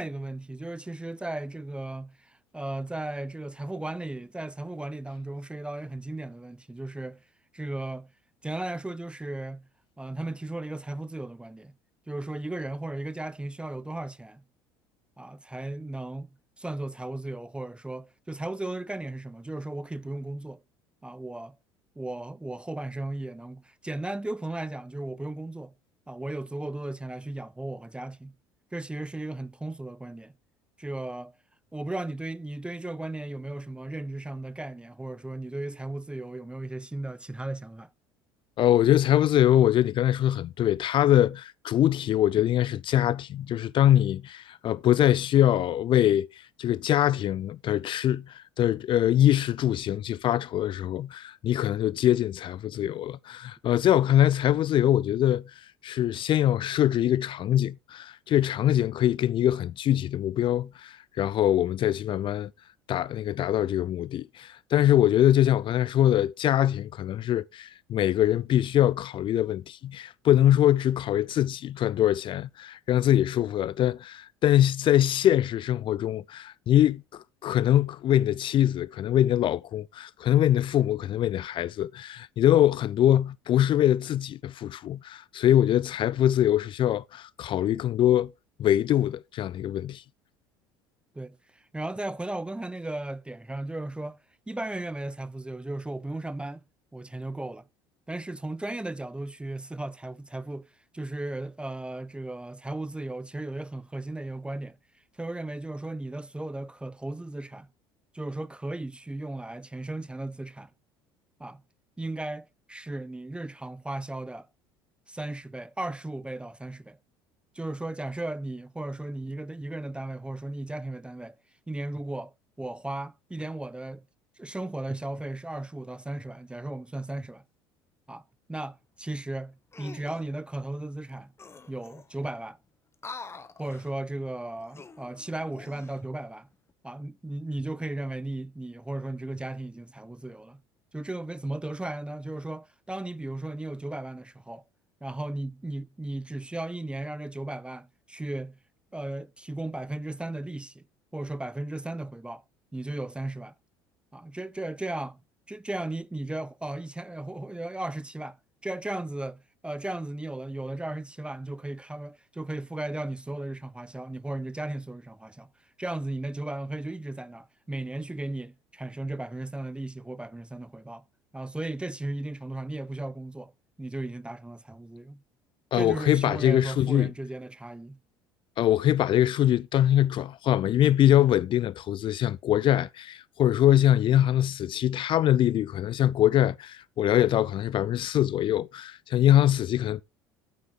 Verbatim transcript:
一个问题，就是其实在这个呃，在这个财富管理，在财富管理当中涉及到一个很经典的问题，就是这个简单来说就是呃，他们提出了一个财富自由的观点，就是说一个人或者一个家庭需要有多少钱啊才能算作财务自由，或者说就财务自由的概念是什么？就是说我可以不用工作啊，我我我后半生也能简单对于普通来讲，就是我不用工作啊，我有足够多的钱来去养活我和家庭。这其实是一个很通俗的观点。这个我不知道你对你对于这个观点有没有什么认知上的概念，或者说你对于财务自由有没有一些新的其他的想法？呃，我觉得财富自由，我觉得你刚才说的很对，它的主体我觉得应该是家庭，就是当你呃不再需要为这个家庭的吃的呃衣食住行去发愁的时候，你可能就接近财富自由了。呃，在我看来，财富自由，我觉得是先要设置一个场景，这个场景可以给你一个很具体的目标，然后我们再去慢慢达那个达到这个目的。但是我觉得，就像我刚才说的，家庭可能是每个人必须要考虑的问题，不能说只考虑自己赚多少钱，让自己舒服了。但但是在现实生活中，你可可能为你的妻子，可能为你的老公，可能为你的父母，可能为你的孩子，你都有很多不是为了自己的付出。所以我觉得财富自由是需要考虑更多维度的这样的一个问题。对，然后再回到我刚才那个点上，就是说一般人认为的财富自由，就是说我不用上班，我钱就够了。但是从专业的角度去思考财富，财富就是呃这个财务自由，其实有一个很核心的一个观点，他就认为就是说你的所有的可投资资产，就是说可以去用来钱生钱的资产啊，应该是你日常花销的三十倍、二十五倍到三十倍。就是说，假设你或者说你一个的一个人的单位，或者说你以家庭为单位，一年如果我花一年我的生活的消费是二十五到三十万，假设我们算三十万啊，那其实你只要你的可投资资产有九百万，或者说这个呃七百五十万到九百万啊，你你就可以认为你你或者说你这个家庭已经财务自由了。就这个为怎么得出来的呢？就是说，当你比如说你有九百万的时候。然后你你你只需要一年让这九百万去呃提供百分之三的利息，或者说百分之三的回报，你就有三十万，啊，这这这样这这样你你这呃一千或二十七万，这这样子呃这样子你有了有了这二十七万，就可以 cover 就可以覆盖掉你所有的日常花销，你或者你的家庭所有日常花销，这样子你的九百万可以就一直在那儿，每年去给你产生这百分之三的利息或百分之三的回报啊，所以这其实一定程度上你也不需要工作。你就已经达成了财务自由。呃，我可以把这个数据之间的差异。呃，我可以把这个数据当成一个转换嘛，因为比较稳定的投资，像国债，或者说像银行的死期，他们的利率可能像国债，我了解到可能是百分之四左右，像银行死期可能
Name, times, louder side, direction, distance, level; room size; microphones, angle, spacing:
voice 1, 0.0-7.2 7.5-8.1 8.4-9.7 10.0-11.7 12.1-14.4 15.2-16.3 16.6-20.6 21.0-21.6 22.0-25.7 26.1-28.3 28.7-30.3 30.8-31.4 31.7-37.9 91.1-94.2 94.5-96.6 96.9-97.7 98.1-104.8 105.1-107.7 108.1-110.7 111.4-111.6 112.0-114.5 115.1-117.0 117.5-121.4 121.7-124.0 124.4-127.4 128.1-128.2 128.5-131.3 131.7-132.6 133.6-136.5 136.8-140.6 140.9-144.6 145.0-148.6 148.9-150.8 151.1-152.4 152.7-153.5 154.1-155.2 155.5-158.4 158.6-165.5 165.8-171.0 171.3-173.5 173.8-175.2 175.7-178.0, right 2 dB, 10° right, 0.5 m, -36 dB
voice 2, 38.6-46.3 46.6-55.4 55.8-62.5 62.9-88.3 88.6-90.0 175.7-177.1 178.6-190.0, left 12 dB, 40° left, 0.5 m, -23 dB
sound 1, 129.7-130.3 131.1-131.2 131.4-132.2 132.9-133.9 134.6-136.0 136.5-136.7, left 4 dB, 20° left, 1.1 m, -45 dB
9.4 x 9.2 x 3.7 m
hypercardioid pair, 65°, 12 cm